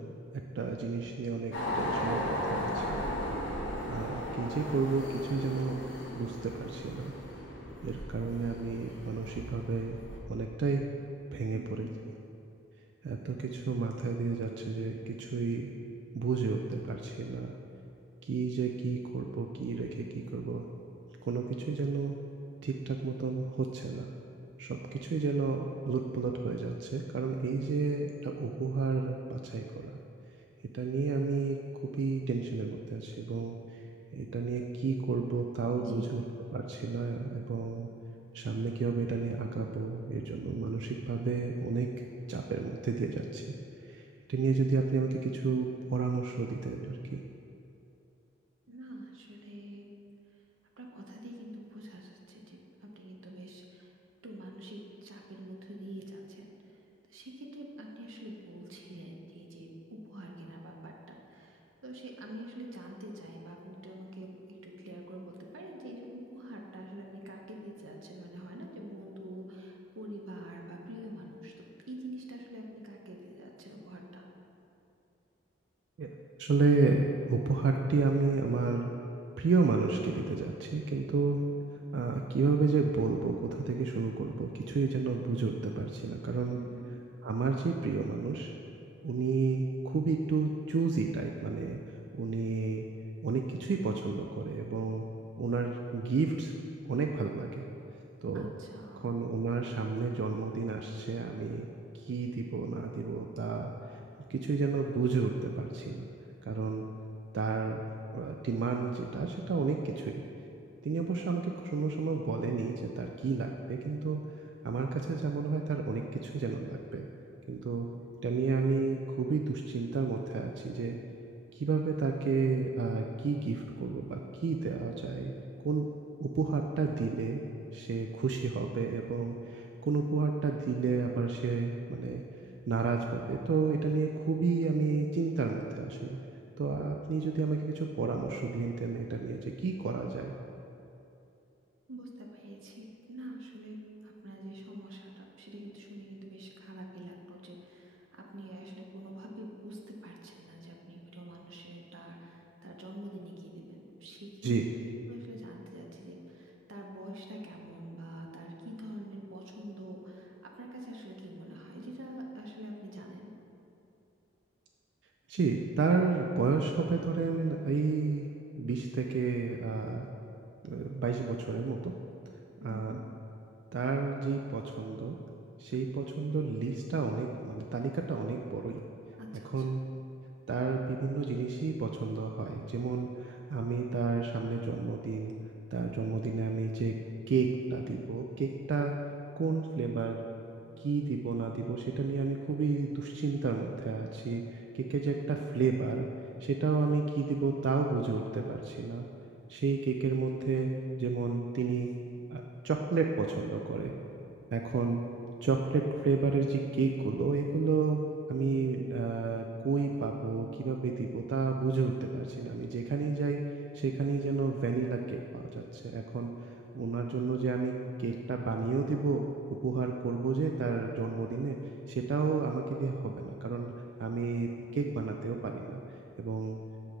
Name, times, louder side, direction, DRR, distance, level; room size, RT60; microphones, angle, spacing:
voice 1, 0.6-3.0 3.9-5.8 6.1-7.1 7.8-10.0 10.3-10.8 11.3-11.9 13.0-15.7 16.1-17.5 18.2-20.7 21.2-22.1 22.6-24.1 24.6-30.0 30.7-31.6 31.8-33.8 34.1-36.2 36.5-37.9 38.3-41.9 42.3-43.5 43.8-47.2 76.0-76.1 76.4-78.9 79.4-81.4 81.9-86.6 87.2-88.5 89.0-91.8 92.1-92.9 93.2-95.0 95.4-96.5 96.9-97.7 98.2-98.5 98.9-101.7 101.9-104.0 104.3-106.1 106.4-106.8 107.3-107.8 108.1-110.2 110.8-117.1 117.5-117.9 118.2-121.0 121.5-125.3 125.6-125.9 126.2-127.4 127.7-132.2 132.7-136.2 136.6-140.3 154.4-154.7 165.3-168.3 168.6-170.1 170.6-171.9 172.6-173.0 173.7-175.2 175.6-178.8 179.5-179.8 180.5-185.3 185.7-186.9 187.3-188.9 189.4-190.2 190.8-196.1 196.4-199.1 199.5-200.7 201.0-201.9 202.3-203.9 204.5-205.0 205.4-208.0 208.3-213.4 213.7-219.2 219.6-221.6 221.9-223.7 224.0-225.8 226.2-226.6, right 4 dB, 60° right, 2 dB, 0.3 m, -31 dB
sound 1, 1.5-10.2, equal, 70° left, 1.2 m, -36 dB
voice 2, 11.5-11.9 35.8-36.3 48.7-49.9 50.8-53.9 54.2-56.5 57.1-64.4 64.6-71.5 71.9-74.3 86.5-86.9 98.3-99.1 141.9-154.5 154.9-163.3 172.6-173.0 179.1-179.7, right 1 dB, 90° right, 1 dB, 0.9 m, -46 dB
7.6 x 3.4 x 5.9 m, 2.8 s
head